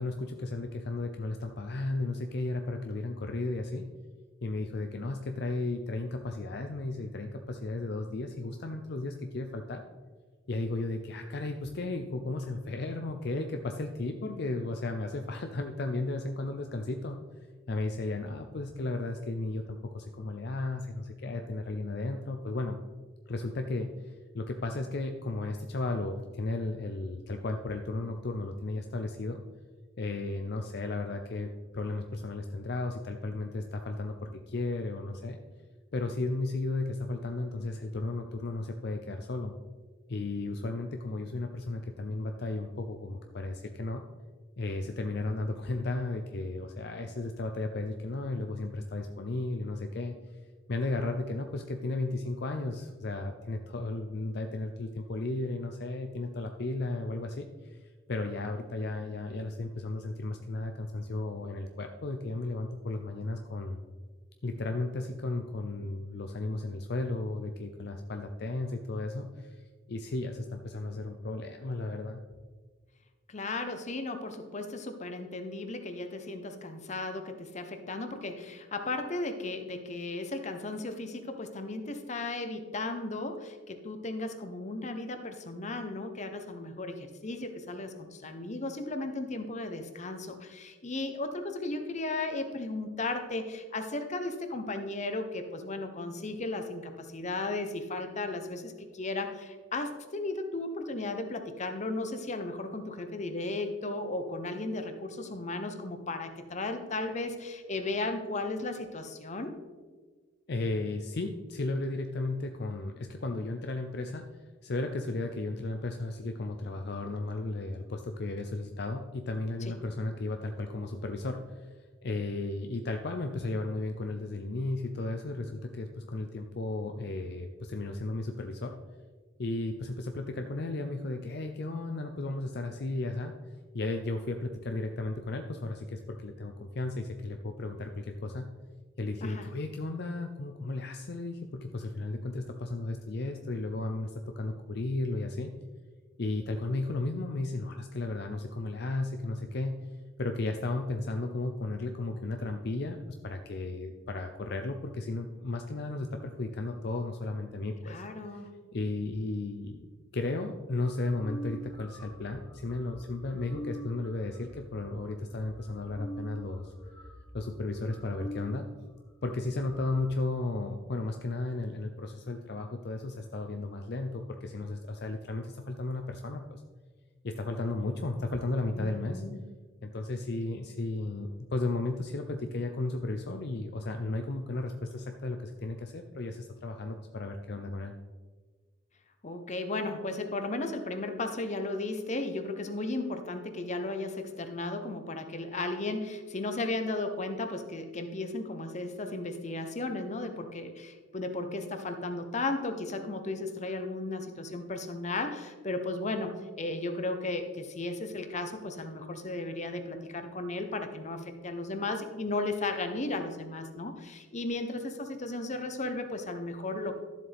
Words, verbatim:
no escucho que se ande quejando de que no le están pagando y no sé qué, y era para que lo hubieran corrido y así. Y me dijo de que no, es que trae, trae incapacidades, me dice, y trae incapacidades de dos días y justamente los días que quiere faltar. Y ya digo yo de que, ah, caray, pues qué, ¿cómo se enferma? ¿Qué? Que pase el tip, porque, o sea, me hace falta a mí también de vez en cuando un descansito. A mí dice ella, no, pues es que la verdad es que ni yo tampoco sé cómo le hace, no sé qué, hay que tener a alguien adentro. Pues bueno, resulta que lo que pasa es que como este chaval tiene el, el, tal cual por el turno nocturno, lo tiene ya establecido, eh, no sé, la verdad que problemas personales tendrá, o si tal cualmente está faltando porque quiere, o no sé. Pero sí es muy seguido de que está faltando, entonces el turno nocturno no se puede quedar solo. Y usualmente como yo soy una persona que también batalla un poco como que para decir que no, eh, se terminaron dando cuenta de que, o sea, esa es esta batalla para decir que no, y luego siempre está disponible, no sé qué. Me han de agarrar de que no, pues que tiene veinticinco años, o sea, tiene todo, da de tener el tiempo libre, no sé, tiene toda la pila o algo así. Pero ya ahorita ya, ya, ya lo estoy empezando a sentir más que nada cansancio en el cuerpo, de que ya me levanto por las mañanas con, literalmente así con, con los ánimos en el suelo, de que con la espalda tensa y todo eso. Y sí, ya se está empezando a hacer un problema, la verdad. Claro, sí, no, por supuesto, es súper entendible que ya te sientas cansado, que te esté afectando, porque aparte de que, de que es el cansancio físico, pues también te está evitando que tú tengas como una vida personal, ¿no? Que hagas a lo mejor ejercicio, que salgas con tus amigos, simplemente un tiempo de descanso. Y otra cosa que yo quería eh, preguntarte acerca de este compañero que, pues bueno, consigue las incapacidades y falta las veces que quiera, ¿has tenido tú oportunidad de platicarlo? No sé si a lo mejor con tu jefe directo o con alguien de recursos humanos como para que tal, tal vez eh, vean cuál es la situación. Eh, sí, sí lo hablé directamente con... Es que cuando yo entré a la empresa, se ve la casualidad que yo entré a la empresa así que como trabajador normal del puesto que había solicitado y también había una Sí. persona que iba tal cual como supervisor. Eh, y tal cual me empecé a llevar muy bien con él desde el inicio y todo eso y resulta que después con el tiempo eh, pues terminó siendo mi supervisor. Y pues empecé a platicar con él y él me dijo de que, hey, ¿qué onda? No, pues vamos a estar así y ya. Y ahí yo fui a platicar directamente con él, pues ahora sí que es porque le tengo confianza y sé que le puedo preguntar cualquier cosa. Y le dije, de que, Ajá. oye, ¿qué onda? ¿Cómo, cómo le hace? Le dije, porque pues al final de cuentas está pasando esto y esto y luego a mí me está tocando cubrirlo y así. Y tal cual me dijo lo mismo, me dice, no, es que la verdad no sé cómo le hace, que no sé qué, pero que ya estaban pensando cómo ponerle como que una trampilla, pues para que, para correrlo, porque si no, más que nada nos está perjudicando a todos, no solamente a mí, pues. Claro. Y, y creo, no sé de momento ahorita cuál sea el plan. Sí me, lo, siempre me dijo que después me lo iba a decir, que por ahorita estaban empezando a hablar apenas los, los supervisores para ver qué onda. Porque sí se ha notado mucho, bueno, más que nada en el, en el proceso del trabajo y todo eso se ha estado viendo más lento, porque si no, se está, o sea, literalmente está faltando una persona, pues. Y está faltando mucho, está faltando la mitad del mes. Entonces sí, sí, pues de momento sí lo platiqué ya con un supervisor y, o sea, no hay como que una respuesta exacta de lo que se tiene que hacer, pero ya se está trabajando pues para ver qué onda con él. Ok, bueno, pues eh, por lo menos el primer paso ya lo diste y yo creo que es muy importante que ya lo hayas externado como para que el- alguien, si no se habían dado cuenta, pues que, que empiecen como a hacer estas investigaciones, ¿no? De por qué, de por qué está faltando tanto, quizá como tú dices trae alguna situación personal, pero pues bueno, eh, yo creo que, que si ese es el caso, pues a lo mejor se debería de platicar con él para que no afecte a los demás y no les hagan ir a los demás, ¿no? Y mientras esta situación se resuelve, pues a lo mejor lo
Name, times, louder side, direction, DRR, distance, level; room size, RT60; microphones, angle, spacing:
voice 1, 0.0-3.9 4.4-9.8 10.5-17.2 17.7-22.8 23.3-29.4 30.0-35.4 35.9-39.6 40.1-44.0 44.6-50.1 50.7-63.8 64.4-72.2 110.5-114.2 114.6-121.7 122.0-128.7 129.4-133.3 133.7-138.5 139.0-145.5 146.2-149.8 150.2-153.0 153.2-158.0 158.7-159.9 160.1-166.7 167.3-168.6 169.2-176.6 177.2-179.2 179.8-187.9, left 2 dB, 55° left, 5 dB, 0.5 m, -34 dB
voice 2, 73.3-109.5 119.6-119.7 139.2-139.5 157.8-158.5 178.8-179.4 189.2-217.0, left 2 dB, 40° left, 7 dB, 0.9 m, -35 dB
sound 1, 160.9-168.6 169.0-169.1 169.3-170.0, right 1 dB, 20° left, 1.1 m, -45 dB
12.5 x 7.4 x 3.5 m, 1.4 s
head